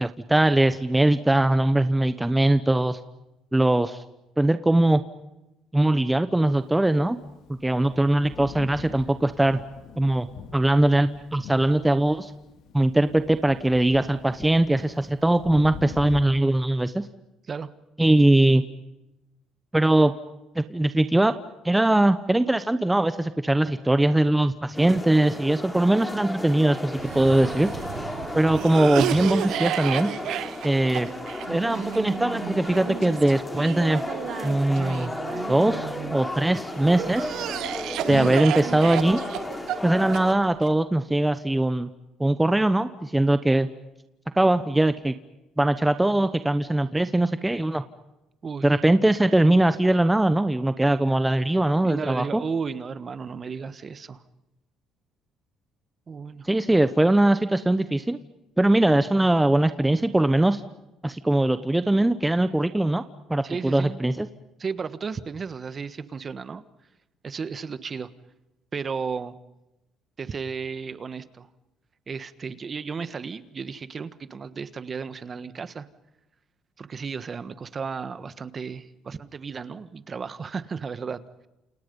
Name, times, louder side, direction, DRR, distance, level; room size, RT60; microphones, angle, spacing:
voice 1, 0.0-3.0 3.5-4.0 4.4-5.0 5.7-7.2 7.6-9.6 10.0-10.3 10.5-12.3 12.7-17.1 18.0-18.6 19.7-20.1 20.5-21.4 21.6-27.7 28.3-30.1 30.6-31.1 31.5-34.0 34.4-35.1 35.5-37.4 38.1-39.2 39.8-41.9 42.2-43.7 44.3-45.1 45.6-47.8 48.6-52.4 56.4-58.2 58.6-60.6 61.0-63.0 63.3-64.3, right 1 dB, 10° right, 11 dB, 1.0 m, -21 dB
Thunder, 6.7-16.2, left 7 dB, 70° left, 2.9 m, -44 dB
sound 1, 24.7-40.3, left 1 dB, 10° left, 3.3 m, -34 dB
Cough, 26.9-36.2 36.7-40.7, right 12 dB, 65° right, 1.0 m, -32 dB
voice 2, 48.4-48.7 51.8-54.2 56.1-56.5 63.4-64.0 64.6-66.6 67.2-68.1 68.7-69.4 70.2-71.5 72.1-75.9 76.8-81.5, right 5 dB, 30° right, 13 dB, 1.4 m, -34 dB
29.0 x 28.5 x 5.5 m, 0.93 s
cardioid pair, 120°, 0 cm